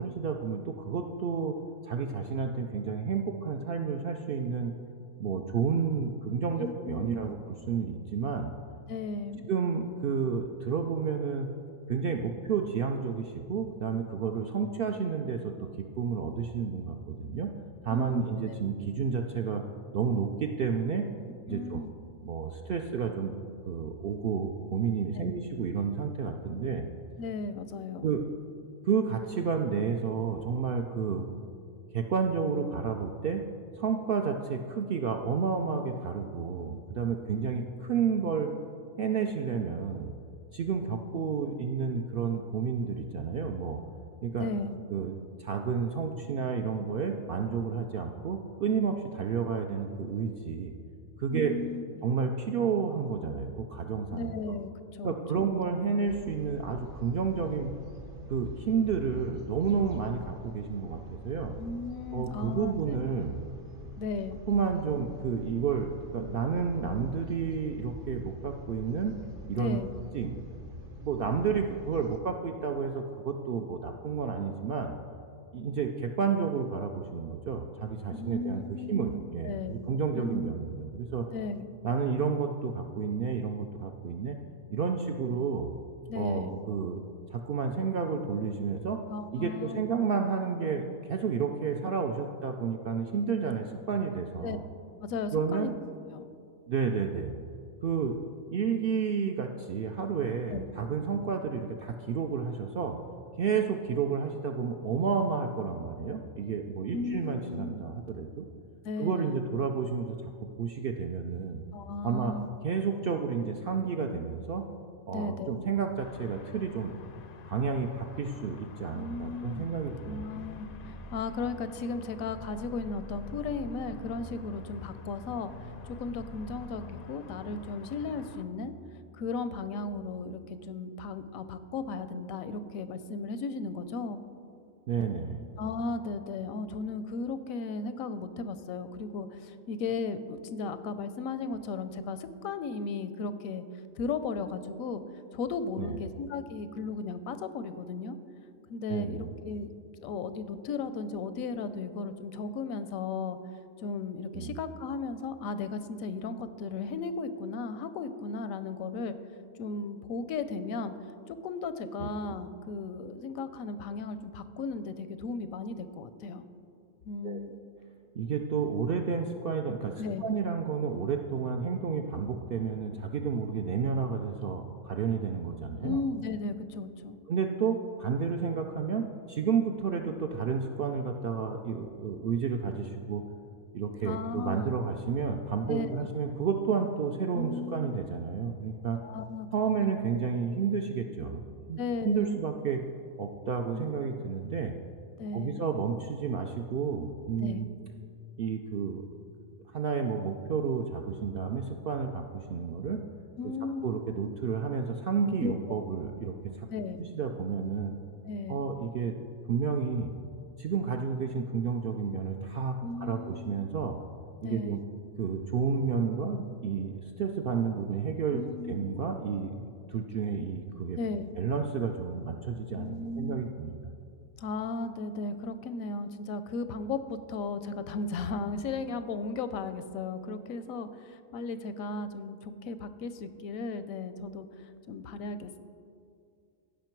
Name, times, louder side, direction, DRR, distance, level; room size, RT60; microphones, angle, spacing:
voice 1, 0.0-1.6 1.8-4.7 5.2-8.5 9.5-11.5 11.9-17.5 17.8-19.6 19.9-21.1 21.5-21.8 22.2-23.4 23.7-26.9 28.0-28.2 28.8-31.3 31.9-33.4 33.8-38.5 39.0-40.1 40.5-43.8 44.2-44.5 44.9-45.1 45.4-50.7 51.2-51.6 52.0-54.3 55.0-57.7 58.3-61.6 62.1-63.5 64.5-69.2 69.5-69.8 70.1-70.4 71.0-75.0 75.5-81.3 81.8-84.4 84.7-85.7 86.1-87.0 87.3-89.0 89.3-94.6 95.3-95.7 96.7-97.3 97.8-98.2 98.5-103.0 103.4-108.5 109.0-110.2 110.6-111.6 112.0-112.3 112.6-114.7 115.1-117.0 117.5-120.3 134.9-135.5 145.8-146.0 148.9-149.3 154.3-154.6 162.0-162.1 167.2-167.4 168.2-176.0 177.3-183.2 183.7-189.0 189.5-191.4 191.7-192.8 193.2-194.7 195.3-197.7 198.4-199.0 199.7-203.0 203.8-206.7 207.0-207.9 208.5-209.2 209.5-210.1 210.6-214.0 214.4-214.8 215.2-218.4 218.7-221.0 221.4-223.8, right 6 dB, 65° right, 4 dB, 0.5 m, -31 dB
voice 2, 6.6-7.3 8.9-9.4 17.9-18.6 21.5-21.9 25.1-25.3 27.2-28.1 44.4-44.8 51.3-51.8 54.1-55.1 61.6-62.8 64.0-64.4 69.6-69.9 78.1-79.9 80.1-80.5 81.3-81.7 86.1-86.6 89.1-90.0 94.4-94.6 95.0-95.7 96.1-96.2 100.5-100.6 106.9-107.8 108.8-109.4 111.7-112.5 115.1-115.6 118.9-119.6 120.0-125.5 125.9-128.7 129.1-134.2 135.6-143.6 144.0-145.0 145.3-148.2 148.7-149.7 150.0-153.4 153.8-159.2 159.6-160.9 161.3-166.4 167.0-167.6 170.0-170.2 175.8-177.2 184.0-184.8 185.7-186.1 187.3-188.0 189.0-189.9 191.8-192.4 193.7-194.0 195.2-195.6 197.4-197.6 203.4-204.0 205.4-205.6 206.7-207.0 208.3-208.7 212.8-213.5 214.4-214.8 218.3-218.9 221.0-221.3 222.7-223.5 224.4-234.5 234.9-235.6, left 4 dB, 80° left, 12 dB, 1.0 m, -35 dB
sound 1, 56.0-72.2, right 1 dB, 45° right, 1.0 m, -46 dB
sound 2, 116.0-128.4, left 5 dB, 60° left, 0.5 m, -48 dB
sound 3, 119.1-132.1 132.4-133.0, equal, ahead, 0.5 m, -49 dB
15.5 x 5.4 x 4.5 m, 2.4 s
omnidirectional pair, 1.4 m